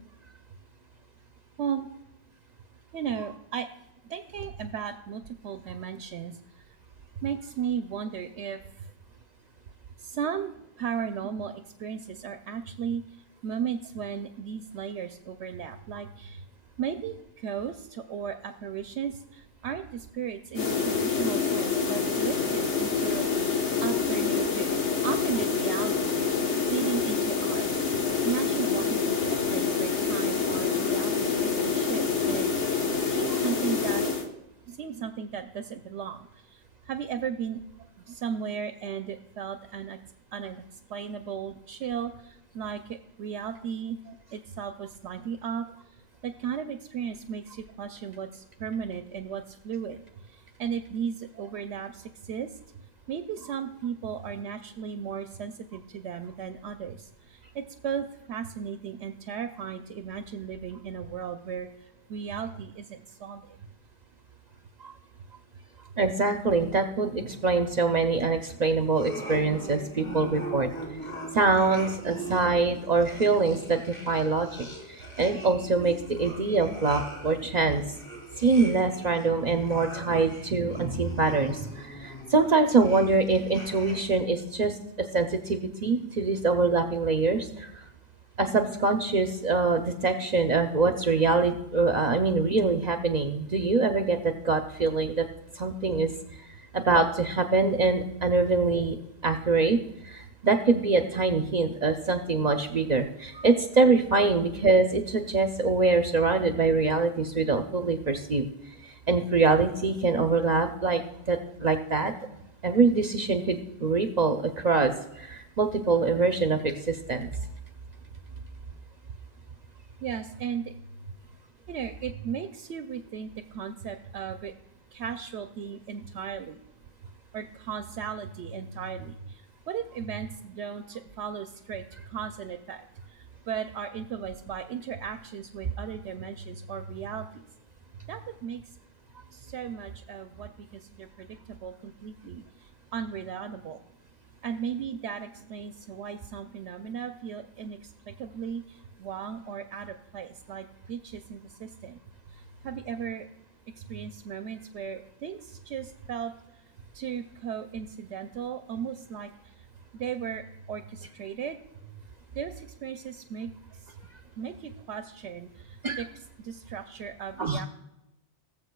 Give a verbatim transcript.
Well, you know, I thinking about multiple dimensions makes me wonder if some paranormal experiences are actually moments when these layers overlap. Like maybe ghosts or apparitions aren't the spirits in traditional sense, but lifted into alternate, alternate realities leading into ours. Imagine walking through a place where time or reality quickly shifts and seeing something that seeing something that doesn't belong. Have you ever been somewhere and felt an ex- an unexplainable chill, like reality itself was lighting up? That kind of experience makes you question what's permanent and what's fluid. And if these overlaps exist, maybe some people are naturally more sensitive to them than others. It's both fascinating and terrifying to imagine living in a world where reality isn't solid. Exactly, that would explain so many unexplainable experiences people report. Sounds, a sight, or feelings that defy logic. And it also makes the idea of luck or chance seem less random and more tied to unseen patterns. Sometimes I wonder if intuition is just a sensitivity to these overlapping layers, a subconscious uh, detection of what's reality uh, I mean really happening. Do you ever get that gut feeling that something is about to happen and unnervingly accurate? That could be a tiny hint of something much bigger. It's terrifying because it suggests we're surrounded by realities we don't fully perceive. And if reality can overlap like that like that, every decision could ripple across multiple versions of existence. Yes, and you know, it makes you rethink the concept of casualty entirely or causality entirely. What if events don't follow strict cause and effect, but are influenced by interactions with other dimensions or realities? That would make so much of what we consider predictable completely unreliable. And maybe that explains why some phenomena feel inexplicably wrong or out of place, like glitches in the system. Have you ever experienced moments where things just felt too coincidental, almost like they were orchestrated? Those experiences makes make you question the, the structure of reality.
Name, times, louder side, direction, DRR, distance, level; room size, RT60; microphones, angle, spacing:
voice 1, 2.9-3.7 4.0-6.4 7.2-8.9 10.0-11.5 11.8-13.0 13.4-16.4 16.8-27.8 28.2-34.0 34.7-36.3 36.9-37.6 38.1-40.0 40.3-40.6 40.9-44.0 44.3-45.7 46.2-50.0 50.3-52.5 53.1-61.7 62.1-63.5 120.0-120.7 121.7-124.5 124.9-126.6 127.3-129.4 129.7-132.8 133.1-137.3 138.0-138.6 139.3-142.4 142.9-143.8 144.4-152.0 152.6-153.3 153.8-156.3 156.9-159.3 159.9-161.6 162.3-163.5 164.4-166.1 166.4-167.7, right 7 dB, 85° right, 8 dB, 0.9 m, -35 dB
sound 1, 20.5-34.3, left 5 dB, 85° left, 1.4 m, -27 dB
voice 2, 66.0-70.7 71.3-77.8 78.4-84.8 85.1-87.7 88.4-95.2 95.6-96.1 96.7-99.0 99.2-99.8 100.0-108.4 108.8-111.0 111.3-112.1 112.6-114.9 115.2-117.3 165.8-166.0 167.4-167.6, right 3 dB, 45° right, 6 dB, 0.6 m, -24 dB
sound 2, 68.9-84.2, right 2 dB, 25° left, 3.2 m, -41 dB
19.5 x 7.2 x 2.3 m, 0.89 s
omnidirectional pair, 1.1 m